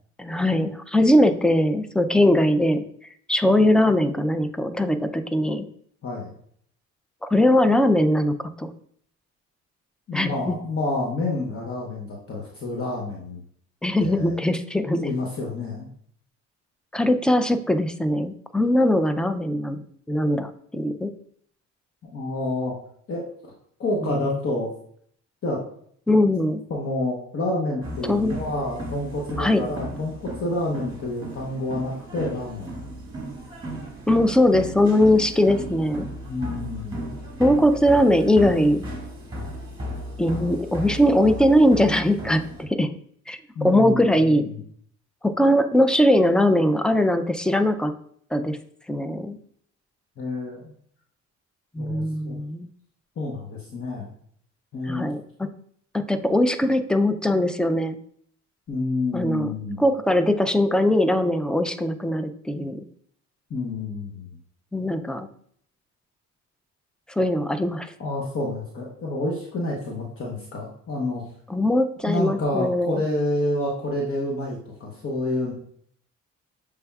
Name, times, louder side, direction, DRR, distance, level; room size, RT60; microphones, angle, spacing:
voice 1, 0.2-2.9 3.3-5.6 7.2-8.7 10.1-10.5 13.8-15.1 16.9-21.1 24.0-24.3 26.1-26.6 28.0-28.4 29.4-29.7 34.1-36.1 37.4-38.9 40.2-42.9 43.3-44.5 45.2-47.9 48.3-48.6 48.9-49.4 51.7-52.7 54.8-55.5 55.9-58.0 59.1-62.8 64.7-65.3 67.1-67.9 71.5-73.0, left 1 dB, 5° left, 9 dB, 0.3 m, -21 dB
voice 2, 6.0-6.3 10.1-13.4 14.0-14.3 15.0-15.9 22.1-22.7 23.1-23.5 23.8-24.7 25.4-25.6 26.7-32.8 36.3-37.1 43.5-44.6 50.2-50.7 51.8-52.4 53.2-54.1 54.7-55.1 58.7-59.8 63.5-64.3 68.0-71.2 72.0-75.5, left 2 dB, 45° left, -2 dB, 1.0 m, -28 dB
sound 1, 27.8-42.6, equal, 15° right, 1.7 m, -35 dB
6.7 x 3.4 x 2.3 m, 0.63 s
cardioid pair, 90°, 30 cm